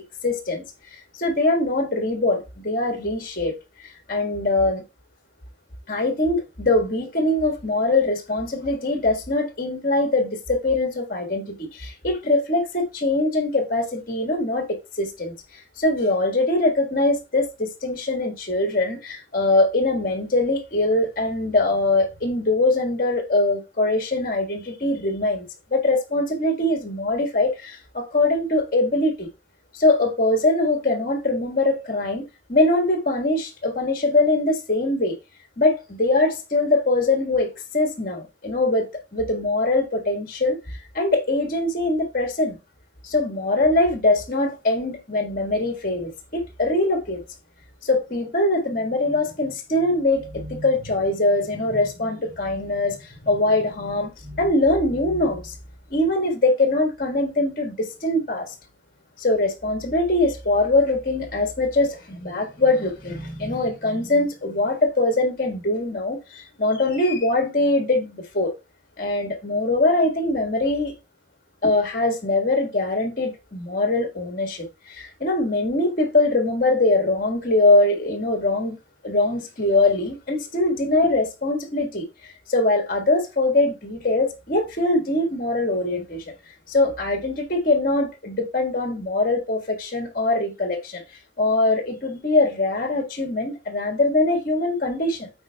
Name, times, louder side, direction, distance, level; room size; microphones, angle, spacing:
voice 1, 0.2-0.6 1.1-3.6 4.1-4.8 5.9-25.4 25.7-29.3 29.7-35.2 35.6-42.6 43.0-47.2 47.8-55.5 55.9-58.5 59.2-68.5 69.0-70.9 71.6-78.8 79.0-82.1 82.5-86.3 86.7-91.0 91.4-95.3, left 2 dB, 50° left, 1.6 m, -22 dB
13.5 x 4.4 x 2.3 m
head